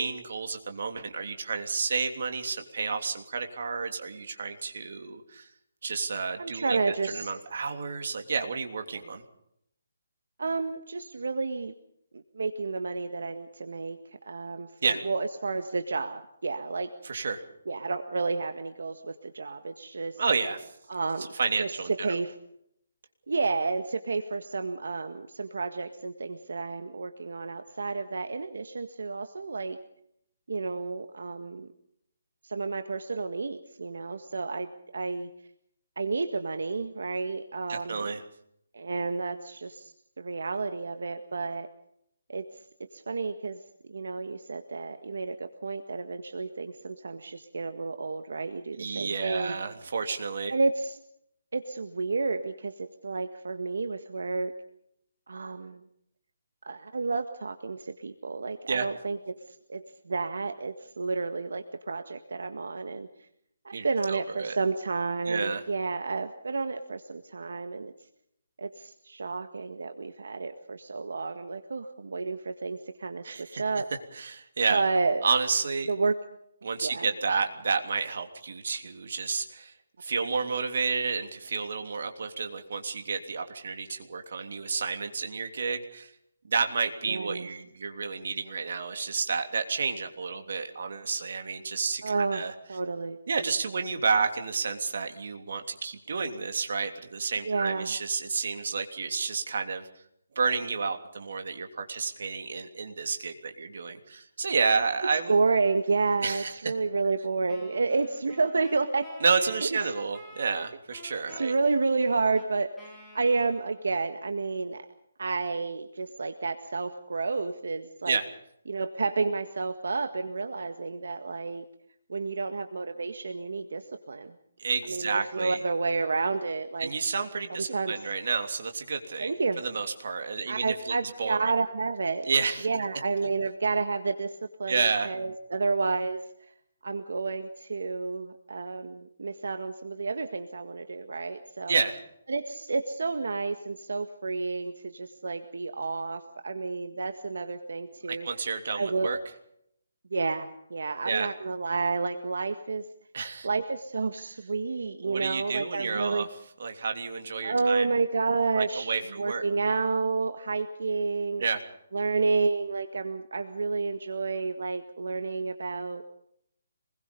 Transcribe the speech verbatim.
main goals of the moment? Are you trying to save money, some pay off some credit cards? Are you trying to just uh, I'm do trying like to a certain amount of just hours? Like, yeah, what are you working on? um just really m- making the money that I need to make um Yeah, from well as far as the job. Yeah, like for sure. yeah, I don't really have any goals with the job. It's Oh just yeah, it's um financial just in to general. pay f- yeah, and to pay for some um some projects and things that I'm working on outside of that in addition to also like, you know, um some of my personal needs, you know. So I I I need the money, right? Um Definitely. and that's just the reality of it, but it's it's funny because you know you said that you made a good point that eventually things sometimes just get a little old, right? You do the same thing Yeah, unfortunately. and it's it's weird because it's like for me with work, um i I love talking to people. Like I Yeah, don't think it's it's that, it's literally like the project that I'm on, and I've you're been just on it over for it. some time. Yeah. Yeah, I've been on it for some time, and it's it's shocking that we've had it for so long. I'm like, oh, I'm waiting for things to kind of switch up, Yeah. but the Honestly, work, once you yeah, get that, that might help you to just feel more motivated and to feel a little more uplifted. Like once you get the opportunity to work on new assignments in your gig, that might be what you're yes, you're really needing right now. It's just that that change up a little bit, honestly. I mean, just to oh, kind of totally, yeah, just to win you back in the sense that you want to keep doing this, right? But at the same time, yeah, it's just it seems like you it's just kind of burning you out the more that you're participating in in this gig that you're doing. So yeah, it's I'm boring. Yeah, it's really, really boring. It, it's really like no, it's it's understandable. Yeah, for sure. It's I really, really hard, but I am again, I mean, I just like that self-growth is yeah, like, you know, pepping myself up and realizing that like when you don't have motivation, you need discipline. I mean, there's no exactly. other way around it. And Like you sound pretty disciplined sometimes, right now, so that's a good thing thank for you. the most part, uh, even if I've I've it's boring. gotta have it. Yeah, Yeah, I mean, I've gotta have the discipline yeah. because otherwise I'm going to um, miss out on some of the other things I want to do, right? So, Yeah, but it's it's so nice and so freeing to just like be off. I mean, that's another thing like too. once you're done I with will, work. yeah, yeah. I'm Yeah. not gonna lie. Like life is, life is so sweet, you What do you know. do Like when I you're really, off? Like, how do you enjoy your oh time, my like, gosh, away from work? working out, hiking, Yeah. learning, like I'm I really enjoy like learning about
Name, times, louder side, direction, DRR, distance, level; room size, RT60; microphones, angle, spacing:
voice 1, 0.0-5.5 5.8-6.8 7.1-9.2 14.8-15.0 17.0-17.4 20.2-20.6 21.4-22.1 37.7-38.2 48.8-50.5 58.7-58.9 63.7-64.5 65.3-65.6 73.2-73.6 74.1-74.8 75.2-75.9 76.6-79.7 80.0-86.1 86.5-92.5 93.3-99.9 100.3-105.3 106.2-106.5 109.2-111.5 118.0-118.2 124.6-125.6 126.8-129.3 129.6-131.5 132.2-132.7 134.7-135.1 141.7-142.0 148.1-149.2 151.0-151.3 153.1-153.5 155.0-156.3 156.6-157.9 158.5-159.4 161.4-161.6, right 5 dB, 50° right, 6 dB, 3.1 m, -30 dB
voice 2, 6.4-7.3 10.4-11.7 12.1-14.0 14.3-16.9 17.7-20.2 20.9-21.3 21.6-22.3 23.3-29.8 30.5-31.7 32.4-34.7 34.9-35.3 36.0-38.1 38.7-41.7 42.3-42.5 42.8-43.6 43.9-49.5 50.5-51.0 51.5-54.5 55.3-55.8 56.7-63.1 63.7-67.9 68.6-73.9 74.7-75.2 75.9-76.2 76.8-77.1 87.1-87.5 92.0-93.2 97.4-98.0 105.0-109.1 109.6-110.0 111.3-114.9 115.2-118.2 118.7-121.6 122.1-124.3 124.9-126.9 127.5-128.0 129.2-129.6 130.5-132.3 132.6-136.2 136.8-141.8 142.3-148.5 148.7-149.2 150.1-152.9 153.4-156.3 157.4-161.5 161.9-166.0, right 4 dB, 70° right, 8 dB, 1.8 m, -30 dB
Wind instrument woodwind instrument, 107.5-114.1, left 1 dB, ahead, 4.1 m, -49 dB
27.0 x 21.5 x 5.4 m, 0.74 s
hypercardioid pair, 175°, 0 cm